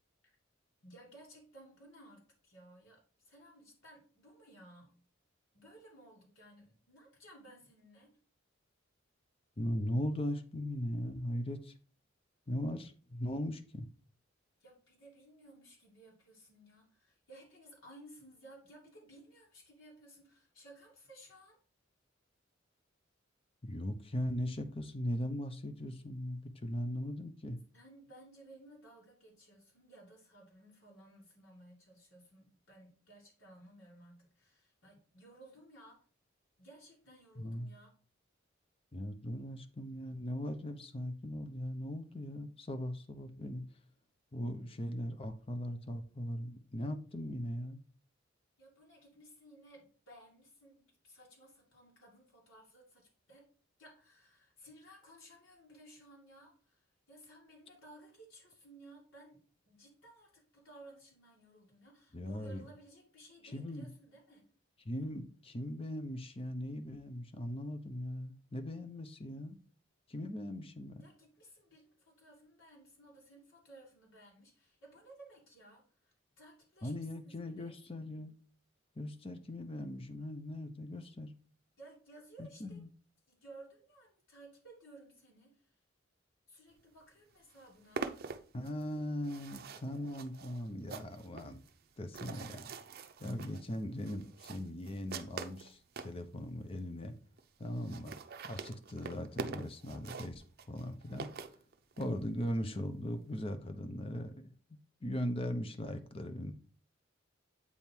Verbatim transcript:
Ya gerçekten bu ne artık ya? Ya Selam, cidden bu mu ya? Böyle mi olduk yani? Ne yapacağım ben seninle? Ya ne oldu aşkım yine ya? Hayret. Ne var? Ne olmuş ki? Ya bir de bilmiyormuş gibi yapıyorsun ya. Ya hepiniz aynısınız ya. Ya bir de bilmiyormuş gibi yapıyorsun. Şaka mısın şu an? Yok ya ne şakası? Neden bahsediyorsun ya? Bir türlü anlamadım ki. Sen bence benimle dalga geçiyorsun ya da sabrımı falan sınamaya çalışıyorsun. Ben gerçekten anlamıyorum artık. Ya yoruldum ya. Gerçekten Ya, yoruldum ya. ya dur aşkım ya. Ne var ya? Sakin ol ya. Ne oldu ya? Sabah sabah beni. Bu şeyler, apralar, tapralar. Ne yaptım yine ya? Ya bu ne, gitmişsin yine beğenmişsin saçma sapan kadın fotoğrafları saç... E, ya sinirden konuşamıyorum bile şu an ya. Ya sen benimle dalga geçiyorsun ya. Ben cidden artık bu davranışından yoruldum ya. Bu Ya yarılabilecek bir şey değil, kim? biliyorsun değil mi? Kim? Kim beğenmiş ya? Neyi beğenmiş? Anlamadım ya. Ne beğenmesi ya? Kimi beğenmişim ben? Ya gitmişsin birinin fotoğrafını beğenmişsin, o da senin fotoğrafını beğenmiş. Ya bu ne demek ya? Hani ya Takipleşmişsiniz kime bir de. göster ya? Göster kimi beğenmişim. Hani nerede? Göster. Ya yazıyor Göster. işte. Gördüm yani, takip ediyorum seni. Sürekli bakıyorum hesabına. Ha, tamam tamam ya ulan desene ya. Ya geçen benim şimdi yeğenim almış telefonumu eline. Tamam mı? Açıktı zaten o esnada Facebook falan filan. Orada görmüş olduğu güzel kadınları göndermiş like'ları.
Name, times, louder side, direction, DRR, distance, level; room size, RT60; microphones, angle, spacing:
voice 1, 0.8-4.9 5.5-8.1 14.6-21.6 27.7-36.0 36.6-37.9 48.6-53.4 53.8-59.4 59.7-64.5 70.9-77.8 81.8-82.8 83.3-85.7 86.5-88.1, right 1 dB, 90° left, -3 dB, 2.4 m, -57 dB
voice 2, 9.6-11.7 12.5-13.9 23.6-27.6 37.4-37.7 38.9-43.6 44.3-47.8 62.1-62.6 63.5-63.9 64.8-69.6 70.1-71.0 76.8-78.3 79.0-81.3 82.4-82.9 88.5-91.6 92.0-92.7 93.2-97.2 97.6-98.1 98.4-100.4 100.7-101.3 102.0-104.5 105.0-106.5, left 1 dB, 30° left, 8 dB, 0.7 m, -39 dB
sound 1, 87.0-87.1 87.3-96.2 96.8-96.9 97.1-97.2 97.4-97.5 97.7-102.1, right 5 dB, 50° right, 0.6 m, -45 dB
8.4 x 3.6 x 4.5 m, 0.40 s
head